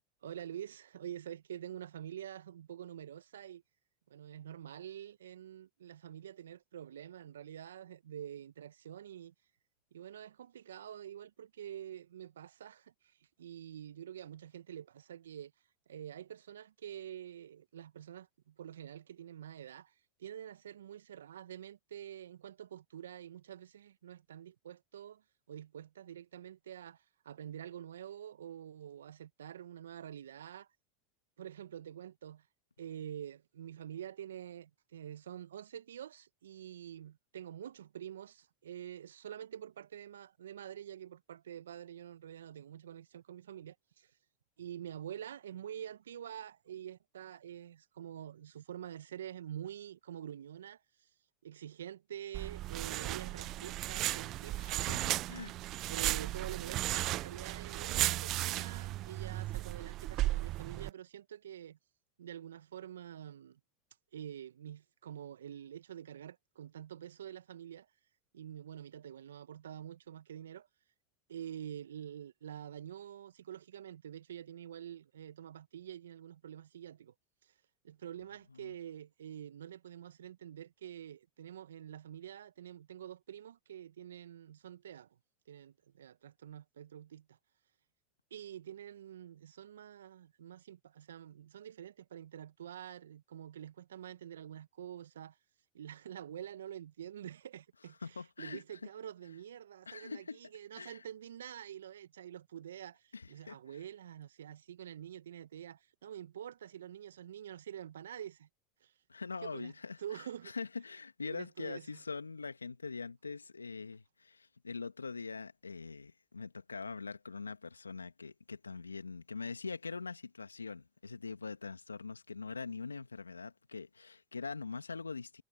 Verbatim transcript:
Hola Luis, oye, sabes que tengo una familia un poco numerosa y bueno, es normal en la familia tener problemas en realidad de de interacción y, y bueno, es complicado igual porque me pasa y yo creo que a mucha gente le pasa que eh, hay personas que, las personas por lo general que tienen más edad, tienden a ser muy cerradas de mente en cuanto a postura y muchas veces no están dispuestos o dispuestas directamente a aprender algo nuevo o aceptar una nueva realidad. Por ejemplo, te cuento, eh, mi familia tiene, eh, son once tíos y tengo muchos primos, eh, solamente por parte de, ma- de madre, ya que por parte de padre yo no- en realidad no tengo mucha conexión con mi familia. Y mi abuela es muy antigua y esta es como su forma de ser es muy como gruñona, exigente, eh, ella es machista, eh, todo lo que ella saca adelante para mi familia, pero siento que de alguna forma mm, eh, mis- como el hecho de cargar con tanto peso de la familia, y mi- bueno, mi tata igual no aportaba mucho más que dinero, eh, l- la dañó psicológicamente. De hecho, ella tiene igual, eh, toma pastilla y tiene algunos problemas psiquiátricos. El problema es Mm, que eh, no le podemos hacer entender que tenemos en la familia, tenemos, tengo dos primos que tienen, son T E A, po, tienen eh, trastorno de espectro autista. Y tienen, son más, más, simpa- o sea, son diferentes para interactuar, como que les cuesta más entender algunas cosas. Y la, la abuela no lo entiende. Les dice, cabros de mierda, salgan de aquí, que no se entendí nada, y lo echa y los putea. Y dice, abuela, no sea así con el niño, tiene TEA. No me importa si los niños son niños, no sirven para nada, dice. ¿Qué No, vi- opinas tú? ¿Qué vieras opinas tú que de así eso? son la gente de antes. eh, el otro día eh, me tocaba hablar con una persona que, que también, que me decía que era una situación, ese tipo de trastornos, que no era ni una enfermedad, que, que era nomás algo distinto.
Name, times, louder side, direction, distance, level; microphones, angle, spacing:
voice 1, 0.2-3.6 4.1-9.3 9.9-15.5 15.9-19.9 20.2-25.2 25.5-30.7 31.4-32.5 32.8-44.1 44.6-51.1 51.4-55.1 55.9-61.8 62.2-63.6 64.1-67.9 68.3-70.7 71.3-77.1 77.4-77.5 77.8-85.1 85.5-87.4 88.3-95.4 95.7-108.5 108.8-108.9 109.4-109.7 110.0-110.5 111.2-112.0, right 10 dB, 75° right, 1.2 m, -47 dB
sound 1, 52.3-60.9, right 16 dB, 45° right, 0.3 m, -35 dB
voice 2, 54.6-55.0 55.3-55.5 78.5-78.7 98.0-98.6 99.9-100.4 100.7-101.0 103.1-103.6 109.1-125.4, left 4 dB, 90° left, 2.1 m, -43 dB
figure-of-eight pair, 85°, 0 cm